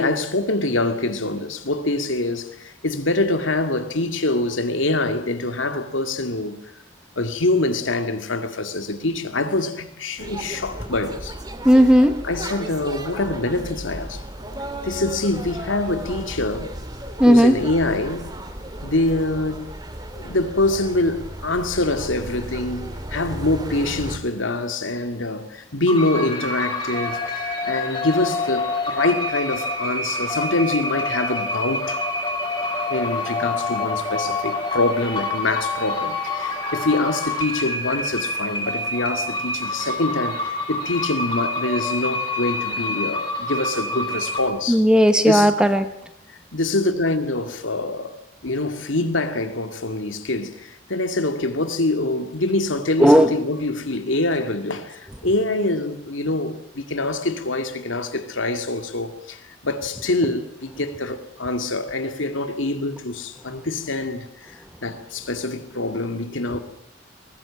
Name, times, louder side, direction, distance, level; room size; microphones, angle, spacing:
voice 1, 0.0-6.6 7.2-11.4 12.2-14.2 14.8-16.7 17.3-18.3 18.8-19.7 20.1-32.0 32.9-44.9 45.2-45.5 46.3-48.2 48.4-66.6, left 2 dB, 85° left, 2.2 m, -25 dB
sound 1, 10.2-24.2, right 1 dB, 20° right, 2.1 m, -34 dB
voice 2, 11.6-12.2 17.2-17.6 44.7-45.8 53.0-53.3, equal, 5° right, 1.1 m, -14 dB
sound 2, 25.9-44.4, left 2 dB, 25° left, 5.0 m, -27 dB
22.0 x 19.5 x 8.8 m
head